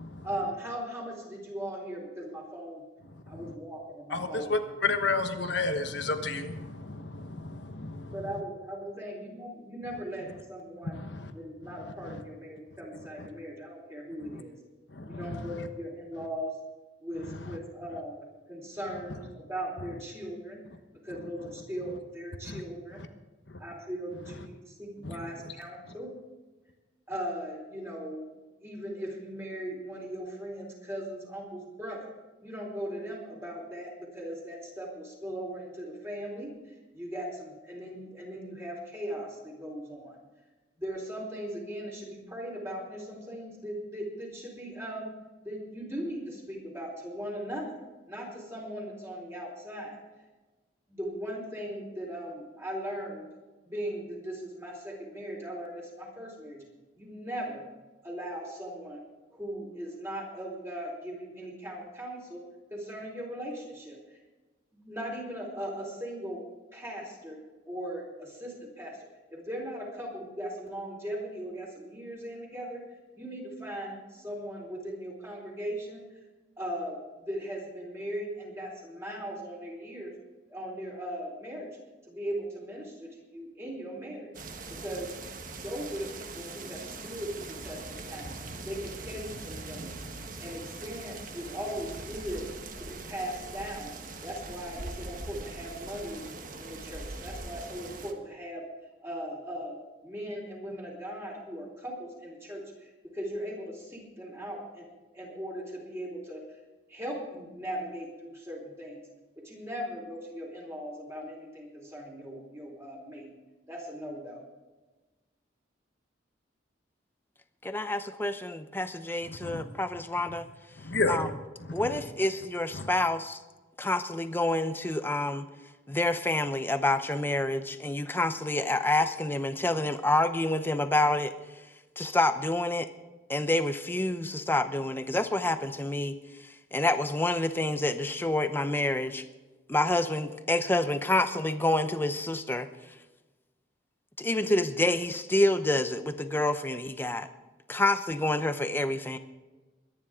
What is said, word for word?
Um, how, how much did you all hear? Because my phone, I was walking. Oh, this what, whatever else you want to add is, is up to you. But I was, I was saying, you, you never let someone that is not a part of your marriage come inside your marriage. I don't care who it is. You don't bring your in-laws with, with uh, concerns about their children, because those are still their children. I feel that you need to seek wise counsel. Uh, you know, even if you married one of your friends, cousins, uncles, brother, you don't go to them about that, because that stuff will spill over into the family. You got some, and then and then you have chaos that goes on. There are some things, again, that should be prayed about. There's some things that, that, that should be um, that you do need to speak about to one another, not to someone that's on the outside. The one thing that um, I learned, being that this is my second marriage, I learned this is my first marriage. You never allow someone who is not of God give you any kind of counsel concerning your relationship. Not even a, a, a single pastor or assistant pastor. If they're not a couple who got some longevity or got some years in together, you need to find someone within your congregation uh, that has been married and got some miles on their years, on their uh, marriage, to be able to minister to you in your marriage. Because those are the people who have stood through the test of time. They can tell you some things. And experience is always good to be passed down. That's why it's so important to have money in the church. That's why it's so important to have uh, uh, men and women of God who are couples in the church, because you're able to seek them out in, in order to be able to help you navigate through certain things. But you never go to your in-laws about anything concerning your, your uh, mate. That's a no-no. Can I ask a question, Pastor Jay, to Prophetess Rhonda? Yeah. Um, what if it's your spouse constantly going to um, their family about your marriage, and you constantly are asking them and telling them, arguing with them about it to stop doing it, and they refuse to stop doing it? Because that's what happened to me, and that was one of the things that destroyed my marriage. My husband, ex-husband, constantly going to his sister. Even to this day, he still does it with the girlfriend he got, constantly going to her for everything.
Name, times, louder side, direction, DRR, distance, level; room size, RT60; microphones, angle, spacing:
voice 1, 0.2-2.8 3.3-4.6 8.1-11.0 11.3-14.5 15.0-16.5 17.0-20.6 21.0-23.0 23.6-26.1 27.1-28.3 28.6-32.1 32.4-36.5 36.9-40.2 40.8-45.1 45.4-47.8 48.1-50.0 50.9-53.3 53.6-56.6 56.9-57.6 58.0-59.0 59.3-62.4 62.7-64.0 64.7-66.4 66.7-67.4 67.7-69.0 69.3-72.8 73.1-76.0 76.6-80.1 80.5-81.7 82.1-84.3 84.8-85.1 85.6-88.3 88.7-89.9 90.4-92.5 92.8-93.9 94.2-96.3 96.6-98.6 99.0-99.8 100.0-104.8 105.1-106.4 106.9-109.0 109.4-113.3 113.7-114.4, equal, 15° right, -2 dB, 4.0 m, -38 dB
voice 2, 4.1-8.1 10.9-11.3 12.0-12.2 13.2-13.3 14.9-15.5 22.4-22.6 25.0-25.2 119.4-119.6 120.8-121.3 121.7-121.8 122.7-122.9, left 3 dB, 70° left, 7 dB, 1.3 m, -31 dB
sound 1, 84.3-98.1, right 3 dB, 45° right, 1.3 m, -42 dB
voice 3, 117.6-120.5 121.1-121.4 121.7-123.4 123.8-125.5 125.9-131.3 132.0-132.9 133.3-139.3 139.7-142.7 144.2-147.3 147.7-149.2, left 2 dB, 10° left, 10 dB, 0.7 m, -28 dB
23.0 x 10.5 x 3.7 m, 1.2 s
head